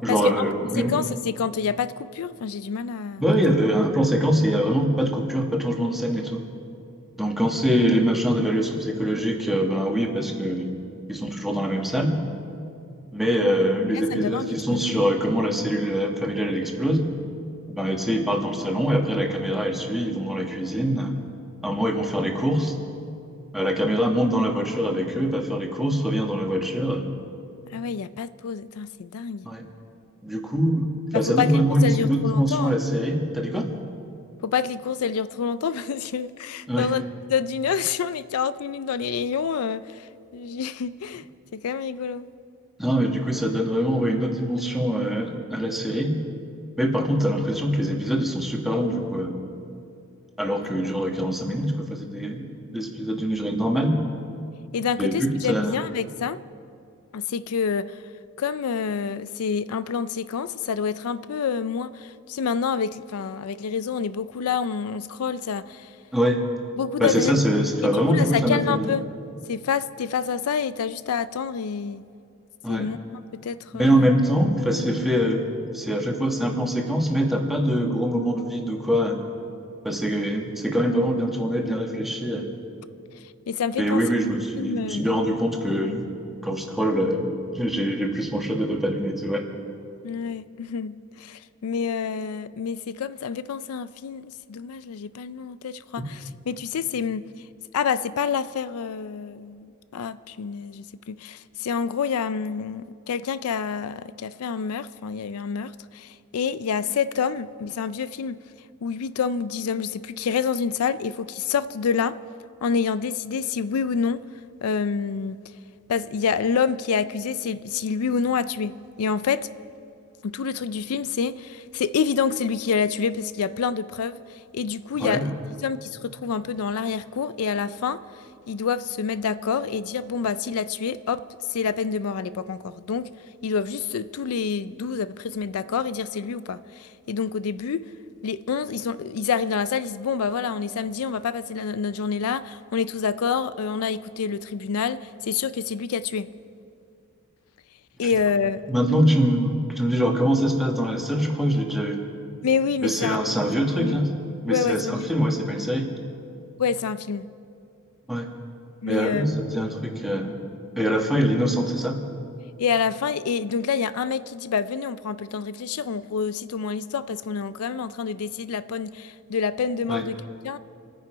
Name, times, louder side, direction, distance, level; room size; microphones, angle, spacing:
voice 1, 0.0-0.9 3.2-6.4 7.1-10.7 11.1-12.1 13.1-17.0 17.7-21.1 21.6-22.7 23.5-27.0 29.4-29.7 30.2-30.9 31.1-33.7 36.7-36.9 42.8-46.1 46.8-49.3 50.4-52.4 52.7-54.0 55.0-55.8 66.1-66.4 67.0-68.9 72.6-72.9 73.7-75.4 75.7-79.2 79.8-82.5 83.8-86.1 86.4-87.3 87.5-89.4 96.0-96.1 125.0-125.2 148.7-152.0 152.8-154.1 154.4-155.9 158.1-158.3 158.8-160.4 160.8-162.0 169.9-170.0, equal, ahead, 1.5 m, -23 dB
voice 2, 0.7-3.2 13.9-15.0 27.7-29.5 31.1-32.7 34.4-40.1 40.3-41.2 41.5-42.3 52.7-52.8 54.7-56.4 57.1-58.0 58.4-65.9 66.8-67.3 68.1-69.0 69.5-72.0 72.7-74.1 83.5-84.0 84.5-85.1 90.0-97.3 97.7-108.4 108.8-112.2 112.6-114.2 114.6-115.4 115.9-119.5 120.2-125.4 125.6-128.0 128.5-131.2 131.5-133.1 133.4-137.9 138.2-146.3 148.0-148.6 152.4-153.2 153.8-154.0 154.5-155.1 156.6-157.3 158.8-159.3 162.6-170.2 170.4-170.6, left 6 dB, 85° left, 0.4 m, -27 dB
26.5 x 9.1 x 5.1 m
head